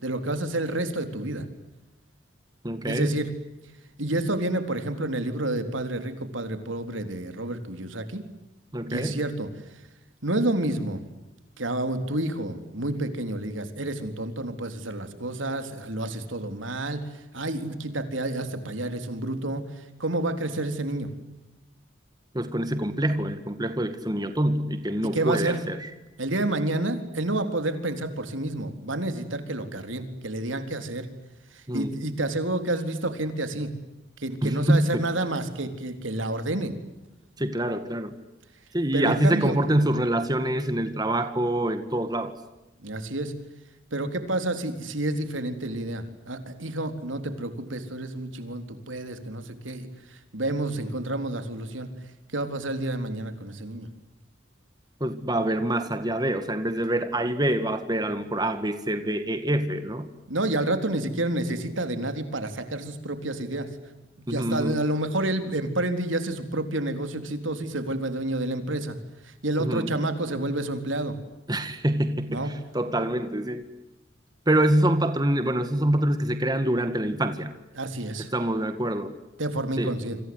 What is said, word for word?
de lo que vas a hacer el resto de tu vida. Okay. Es decir, y esto viene, por ejemplo, en el libro de Padre Rico, Padre Pobre de Robert Kiyosaki. Okay. Es cierto, no es lo mismo que a tu hijo muy pequeño le digas, eres un tonto, no puedes hacer las cosas, lo haces todo mal, ay, quítate, hazte para allá, eres un bruto. ¿Cómo va a crecer ese niño? Pues con ese complejo, el complejo de que es un niño tonto y que no puede hacer? hacer. El día de mañana, él no va a poder pensar por sí mismo, va a necesitar que lo acarreen, que le digan qué hacer. Mm. Y, y te aseguro que has visto gente así, que, que no sabe hacer nada más que, que, que la ordenen. Sí, claro, claro. Sí, y pero así cambio, se comporta en sus relaciones, en el trabajo, en todos lados. Así es. Pero ¿qué pasa si, si es diferente la idea? Ah, hijo, no te preocupes, tú eres un chingón, tú puedes, que no sé qué. Vemos, encontramos la solución. ¿Qué va a pasar el día de mañana con ese niño? Pues va a ver más allá de, o sea, en vez de ver A y B, vas a ver a lo mejor A, B, C, D, E, F, ¿no? No, y al rato ni siquiera necesita de nadie para sacar sus propias ideas. Y hasta uh-huh. a lo mejor él emprende y hace su propio negocio exitoso y se vuelve dueño de la empresa. Y el otro uh-huh. chamaco se vuelve su empleado, ¿no? Totalmente, sí. Pero esos son patrones, bueno, esos son patrones que se crean durante la infancia. Así es. Estamos de acuerdo. De forma sí. inconsciente.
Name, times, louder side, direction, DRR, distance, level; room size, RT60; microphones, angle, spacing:
voice 1, 0.0-1.5 2.8-3.3 4.0-8.2 8.9-9.5 10.2-11.0 11.6-17.0 17.3-19.6 20.0-21.1 25.1-25.6 26.2-31.1 31.7-33.7 34.2-36.7 38.9-39.6 42.8-43.3 43.9-49.9 50.3-51.9 52.3-53.9 60.3-63.7 64.3-69.0 69.2-71.1 72.3-72.5 77.7-78.3 79.4-80.2, right 1 dB, 90° right, 8 dB, 3.9 m, -29 dB
voice 2, 2.6-3.3 8.7-9.2 22.3-25.9 31.7-32.0 34.4-35.1 37.4-38.2 38.7-42.3 55.0-60.1 64.3-64.8 69.6-69.9 71.5-73.7 74.5-77.5 78.3-79.1 79.8-79.9, right 1 dB, 20° right, 8 dB, 1.9 m, -25 dB
28.5 x 26.5 x 8.0 m, 0.99 s
head